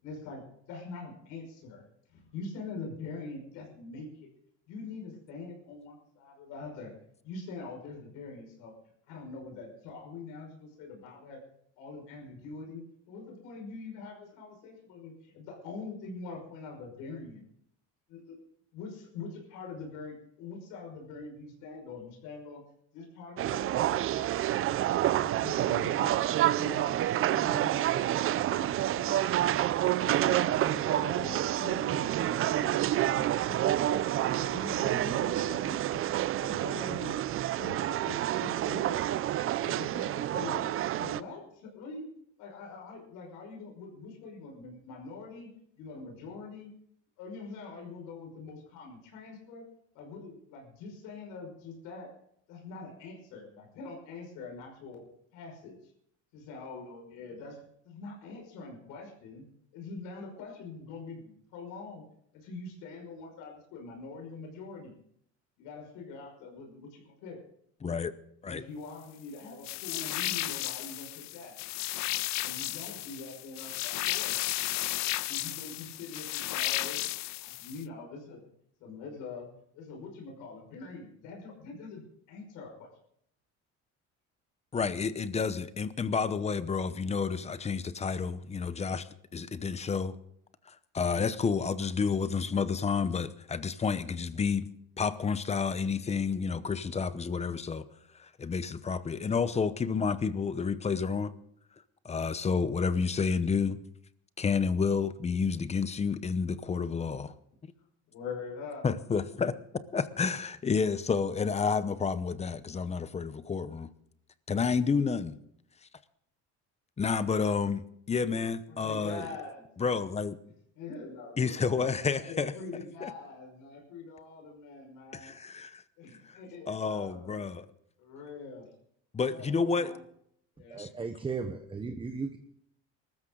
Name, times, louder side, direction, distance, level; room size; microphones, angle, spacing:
voice 1, 0.0-1.9 2.1-4.3 4.7-6.9 7.2-8.7 9.1-11.4 11.8-17.4 18.1-18.4 18.7-22.6 22.9-24.7 25.1-26.2 26.5-29.2 30.0-34.1 34.4-36.1 36.4-37.2 37.5-39.2 39.6-42.1 42.4-45.5 45.8-46.7 47.2-49.7 49.9-52.1 52.5-55.9 56.3-59.4 59.7-62.0 62.3-64.9 65.6-67.4 68.4-71.6 72.4-74.5 75.3-77.1 77.4-78.4 78.8-79.5 79.7-82.9 108.1-108.9 118.7-119.7 120.8-121.8 122.1-125.3 126.0-127.4 128.0-128.7 129.3-130.0 130.6-130.8, left 4 dB, 80° left, 5.7 m, -44 dB
sound 1, 23.4-41.2, right 13 dB, 45° right, 0.5 m, -28 dB
voice 2, 67.8-68.1 68.4-68.6 84.7-90.2 90.7-94.7 95.0-97.9 98.1-101.3 102.0-103.8 104.4-107.3 108.8-109.5 109.9-113.9 114.5-115.4 117.0-119.3 119.8-120.4 121.4-122.5 123.0-123.1 125.1-125.8 126.2-126.4 126.7-127.6 129.1-129.9 130.8-130.9, left 5 dB, 20° left, 0.8 m, -30 dB
sound 2, 69.6-77.8, left 17 dB, 60° left, 0.6 m, -34 dB
voice 3, 130.7-132.4, right 4 dB, 15° right, 1.0 m, -36 dB
22.0 x 13.5 x 3.9 m
cardioid pair, 135°, 30 cm